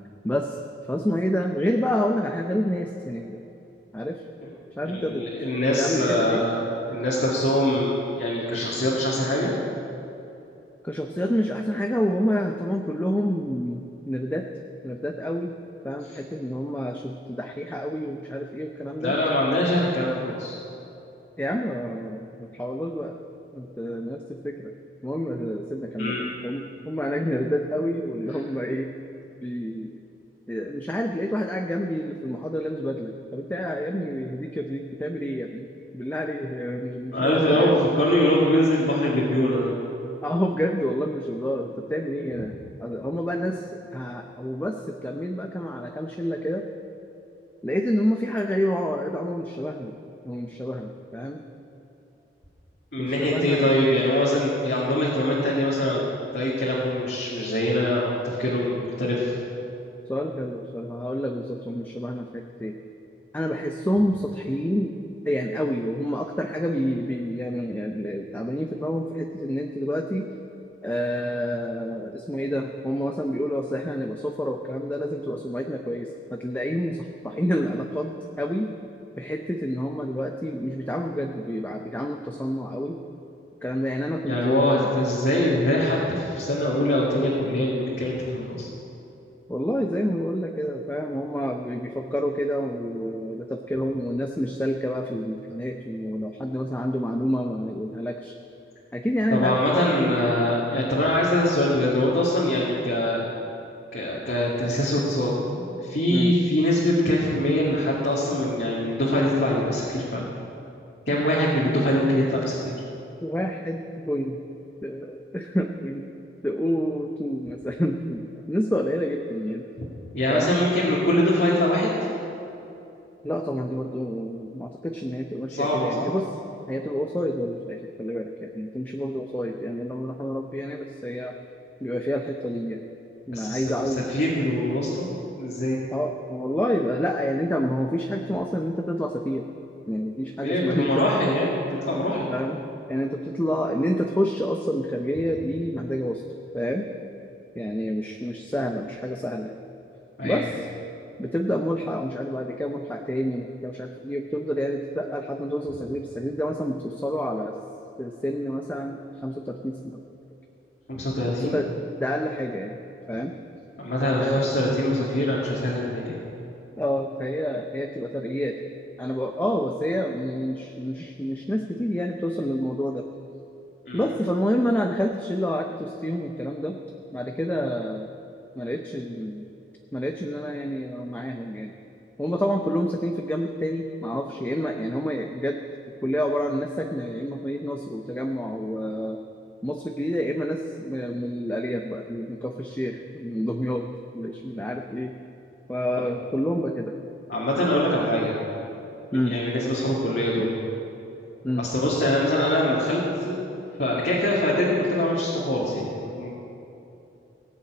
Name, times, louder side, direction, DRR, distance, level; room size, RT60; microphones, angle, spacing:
voice 1, 0.2-0.6 0.9-3.4 3.9-4.2 4.8-5.2 5.6-6.4 10.8-14.4 14.8-15.5 15.8-19.2 21.4-23.1 23.5-24.7 25.0-28.9 29.4-29.9 30.5-35.7 35.9-37.7 40.2-42.5 42.8-46.7 47.6-49.9 50.2-51.4 53.0-53.7 60.1-62.7 63.3-64.9 65.2-70.3 70.8-78.7 79.2-83.0 83.6-84.9 89.5-98.3 98.9-100.1 106.1-106.3 113.2-114.4 114.8-116.0 116.4-119.6 120.3-120.6 123.2-126.3 126.7-131.3 131.8-132.8 133.3-134.0 135.9-139.4 139.9-141.0 142.3-142.6 142.9-146.2 146.5-146.9 147.5-149.6 150.2-150.5 151.2-157.5 158.0-160.0 161.4-161.7 162.0-162.7 163.1-163.3 164.2-164.5 166.1-166.2 166.8-168.7 169.0-173.0 173.9-176.8 177.1-178.1 178.6-179.5 179.9-181.8 182.2-185.6 186.0-189.2 189.6-193.8 194.1-195.2 195.7-196.9 199.1-199.4 201.4-201.7, equal, 10° left, 2 dB, 0.6 m, -28 dB
voice 2, 4.8-6.6 6.9-9.5 19.0-20.5 26.0-26.2 37.1-39.7 52.9-56.0 56.3-59.4 84.2-88.7 99.3-103.3 103.9-110.3 111.1-112.8 119.8-119.9 120.1-122.1 125.5-126.1 133.3-135.1 135.4-135.9 140.4-141.6 141.9-142.3 150.2-150.4 160.9-161.6 163.8-166.2 173.9-174.1 197.3-198.4 199.2-200.5 201.6-203.4 203.8-206.3, left 1 dB, 65° left, -5 dB, 2.2 m, -23 dB
18.5 x 7.2 x 8.6 m, 2.9 s
head